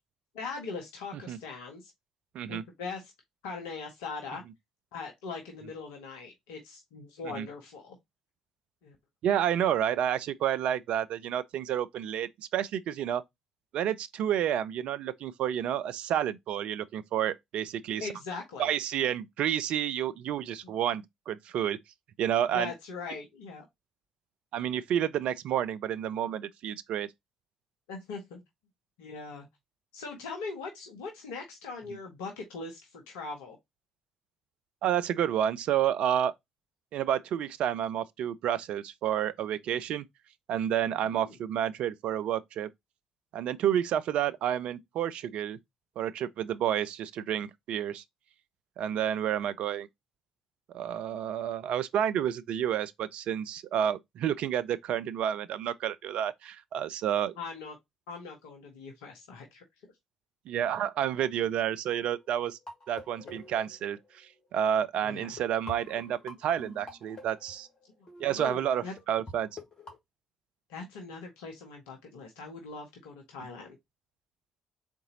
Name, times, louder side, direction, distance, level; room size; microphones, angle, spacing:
voice 1, 0.3-1.9 2.5-3.1 3.4-4.4 4.9-8.0 8.8-9.0 18.0-18.7 20.6-20.7 22.5-23.6 27.9-28.4 29.0-29.5 29.9-33.6 41.1-41.4 57.4-57.8 58.1-59.6 63.2-63.4 65.0-65.4 68.3-68.9 70.7-73.8, left 4 dB, 70° left, 0.8 m, -41 dB
voice 2, 9.2-13.2 13.7-18.1 18.6-21.8 22.2-22.7 24.5-27.1 34.8-36.3 36.9-40.0 40.5-42.7 43.3-45.6 46.0-48.0 48.8-49.9 50.7-57.3 60.5-62.6 62.9-67.7 68.2-69.5, right 10 dB, 55° right, 0.3 m, -30 dB
sound 1, 61.9-64.4 65.1-65.2 65.4-69.3 69.6-70.0, left 1 dB, 35° left, 1.7 m, -47 dB
3.9 x 2.6 x 3.9 m
figure-of-eight pair, 45°, 2 cm